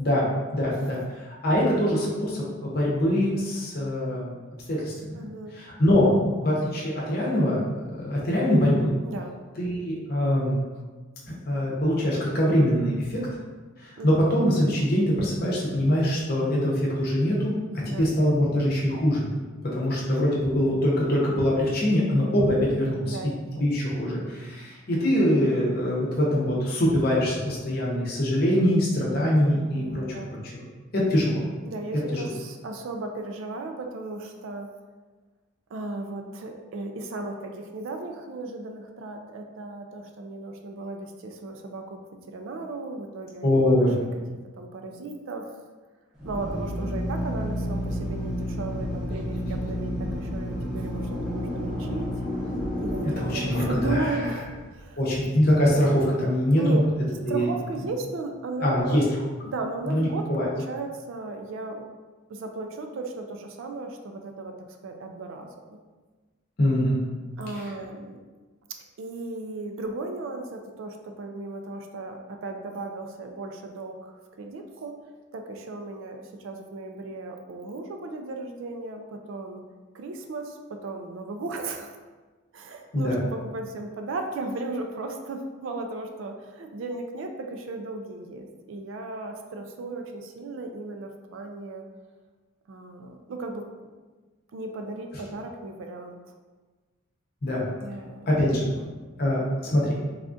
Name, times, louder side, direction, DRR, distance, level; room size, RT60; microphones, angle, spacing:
voice 1, 0.0-4.3 4.7-5.2 5.5-8.9 9.6-10.5 11.5-13.2 13.8-17.6 17.8-19.3 19.6-23.2 23.6-30.6 30.9-31.5 32.1-32.2 43.4-44.0 53.2-54.0 55.0-56.8 57.3-57.5 58.6-59.0 59.9-60.5 66.6-67.1 67.5-67.6 82.9-83.2 97.4-97.7 98.3-98.7 99.2-99.4 99.7-99.9, equal, 45° left, -5 dB, 0.7 m, -23 dB
voice 2, 5.1-5.6 9.0-9.3 14.0-14.3 17.8-18.1 23.0-23.3 29.7-30.3 31.6-34.7 35.7-42.0 42.3-43.9 44.5-45.5 46.2-52.1 52.8-55.0 56.6-56.8 57.3-59.0 59.4-61.8 62.3-64.5 64.8-65.8 67.4-68.2 69.0-74.9 75.3-79.6 79.9-80.6 80.8-81.9 82.5-91.8 92.7-93.6 94.5-96.2 97.8-98.3 98.7-99.0, right 2 dB, 65° right, 4 dB, 0.3 m, -35 dB
Drill, 46.1-54.8, equal, 5° right, 0.6 m, -31 dB
3.4 x 2.4 x 2.5 m, 1.3 s
head